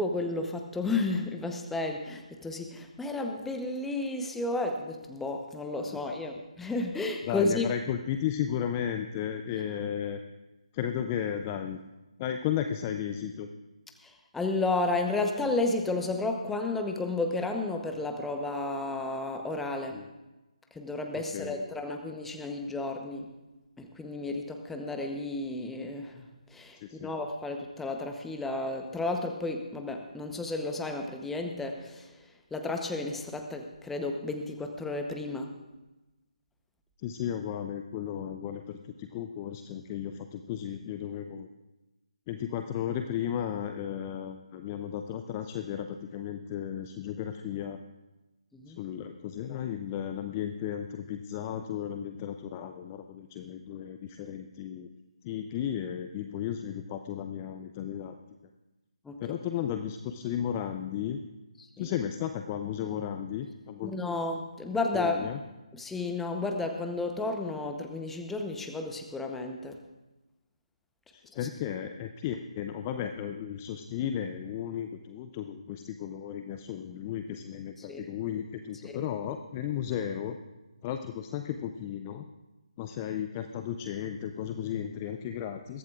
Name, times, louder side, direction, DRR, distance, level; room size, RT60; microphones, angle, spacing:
voice 1, 0.0-7.7 14.0-20.0 20.7-23.3 23.8-26.2 26.5-32.1 32.5-35.5 48.5-48.8 59.1-59.2 61.8-61.9 63.8-65.3 65.7-69.8 77.9-78.0 78.8-78.9, left 2 dB, 5° left, 4 dB, 0.9 m, -32 dB
voice 2, 5.9-6.4 7.3-10.2 10.7-11.8 12.2-13.5 19.9-20.1 21.1-21.6 26.7-27.1 37.0-41.5 42.3-47.8 48.7-54.9 55.2-58.2 59.2-61.2 61.8-64.0 64.9-65.4 71.1-80.4 80.8-82.3 82.8-85.8, left 9 dB, 20° left, 7 dB, 0.5 m, -34 dB
22.0 x 14.5 x 2.4 m, 1.1 s
figure-of-eight pair, 150°, 4 cm